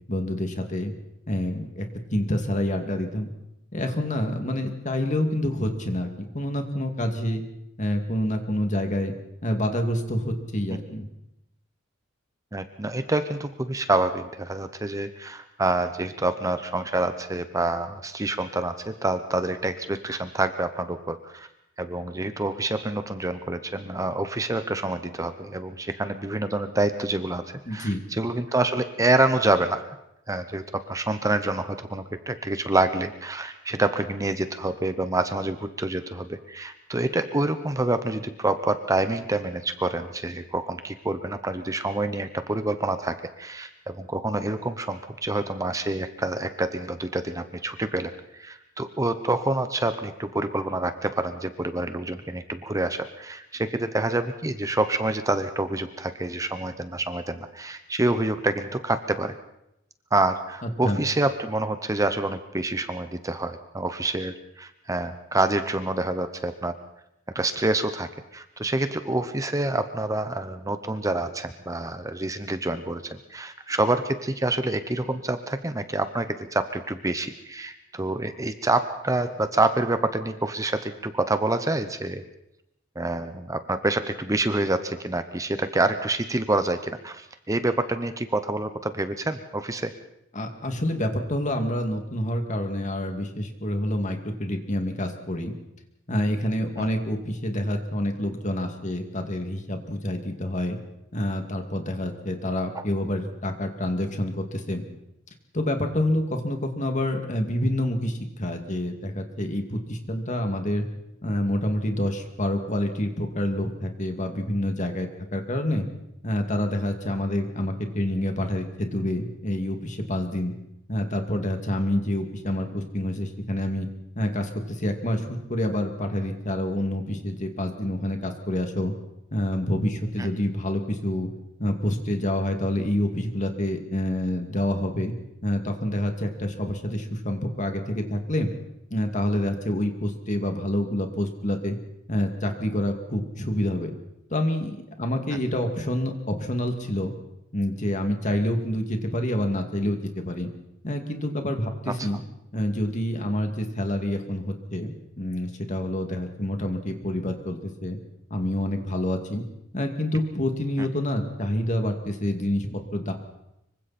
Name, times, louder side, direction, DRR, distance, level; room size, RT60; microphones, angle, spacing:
voice 1, 0.1-0.9 1.3-1.9 2.1-3.3 3.7-7.4 7.8-9.1 9.4-11.1 27.7-28.0 60.6-61.0 90.3-95.5 96.1-100.8 101.1-104.8 105.5-110.8 111.2-115.9 116.2-120.5 120.9-123.9 124.2-128.9 129.3-131.3 131.6-135.1 135.4-138.5 138.9-141.8 142.1-143.9 144.3-147.1 147.5-150.5 150.8-152.2 152.5-158.0 158.3-159.4 159.7-163.1, left 1 dB, 40° left, 5 dB, 2.4 m, -27 dB
voice 2, 12.5-21.5 21.8-29.9 30.3-59.4 60.1-66.7 67.3-82.2 83.0-89.9 96.8-96.9 130.2-130.3 152.0-152.1 160.8-160.9, right 2 dB, 15° right, 9 dB, 0.9 m, -27 dB
25.5 x 24.0 x 4.3 m, 0.83 s
head